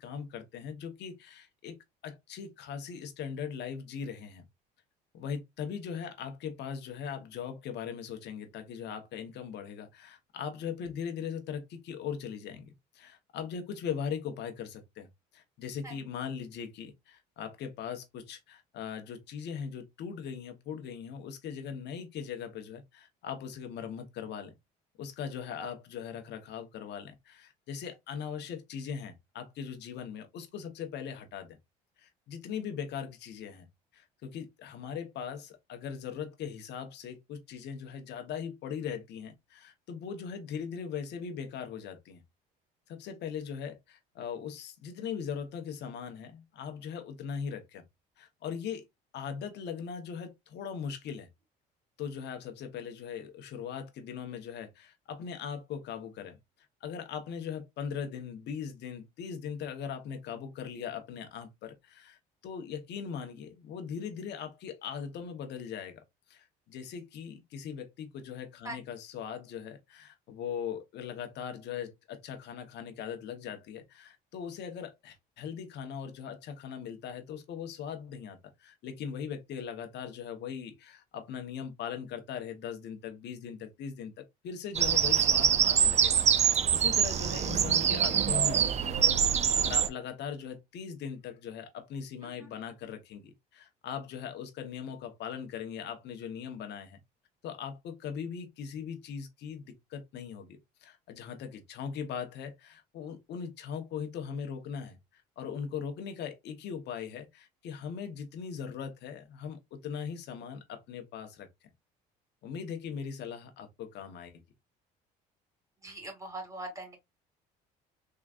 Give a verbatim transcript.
काम करते हैं, जो कि एक अच्छी खासी स्टैंडर्ड लाइफ़ जी रहे हैं। वही तभी जो है आपके पास जो है आप जॉब के बारे में सोचेंगे ताकि जो है आपका इनकम बढ़ेगा। आप जो है फिर धीरे-धीरे से तरक्की की ओर चली जाएँगी। आप जो है कुछ व्यावहारिक उपाय कर सकते हैं। जैसे हाँ कि जी। मान लीजिए कि आपके पास कुछ अ, जो चीज़ें हैं जो टूट गई हैं, फूट गई हैं, उसके जगह नई के जगह पे जो है आप उसकी मरम्मत करवा लें। उसका जो है आप जो है रख-रखाव करवा लें। जैसे अनावश्यक चीज़ें हैं आपके जो जीवन में उसको सबसे पहले हटा दें। जितनी भी बेकार की चीज़ें हैं, क्योंकि हमारे पास अगर ज़रूरत के हिसाब से कुछ चीज़ें जो है ज़्यादा ही पड़ी रहती हैं, तो वो जो है धीरे-धीरे वैसे भी बेकार हो जाती हैं। सबसे पहले जो है अ, उस जितने भी ज़रूरतों के सामान हैं, आप जो है उतना ही रखें और ये आदत लगना जो है थोड़ा मुश्किल है। तो जो है आप सबसे पहले जो है शुरुआत के दिनों में जो है अपने आप को काबू करें। अगर आपने जो है पंद्रह दिन, बीस दिन, तीस दिन तक अगर आपने काबू कर लिया अपने आप पर, तो यकीन मानिए वो धीरे-धीरे आपकी आदतों में बदल जाएगा। जैसे कि किसी व्यक्ति को जो है हाँ खाने का जी। स्वाद जो है वो लगातार जो है अच्छा खाना खाने की आदत लग जाती है, तो उसे अगर हे हेल्दी खाना और जो है अच्छा खाना मिलता है तो उसको वो स्वाद नहीं आता। लेकिन वही व्यक्ति लगातार जो है वही अपना नियम पालन करता रहे दस दिन तक, बीस दिन तक, तीस दिन तक, फिर से जो है वही स्वाद आने लगेगा। इसी तरह जो है इंसान की आदतों में भी होता है। अगर आप लगातार जो है तीस दिन तक जो है अपनी हुँ, सीमाएँ हुँ। बना कर रखेंगी, आप जो है उसका नियमों का पालन करेंगे, आपने जो नियम बनाए हैं, तो आपको कभी भी किसी भी चीज़ की दिक्कत नहीं होगी। अ, जहाँ तक इच्छाओं की बात है, उन उन इच्छाओं को ही तो हमें रोकना है और उनको रोकने का एक ही उपाय है कि हमें जितनी ज़रूरत है, हम उतना ही सामान अपने पास रखें। उम्मीद है कि मेरी सलाह आपको काम आएगी। जी, बहुत-बहुत धन्य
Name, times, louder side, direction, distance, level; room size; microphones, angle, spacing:
voice 1, 0.0-1.8 2.0-4.4 5.1-15.1 15.3-24.5 25.0-31.6 32.0-33.7 33.9-42.2 42.9-47.8 48.2-48.8 49.1-51.3 52.0-56.4 56.8-62.2 62.4-66.0 66.3-89.0 89.6-97.0 97.4-111.5 112.4-114.3, left 7 dB, 65° left, 1.0 m, -40 dB
Bird vocalization bird call bird song, 84.7-89.9, right 8 dB, 35° right, 0.5 m, -25 dB
voice 2, 115.8-117.0, right 1 dB, 15° right, 2.0 m, -40 dB
3.7 x 3.1 x 2.4 m
supercardioid pair, 85°, 19 cm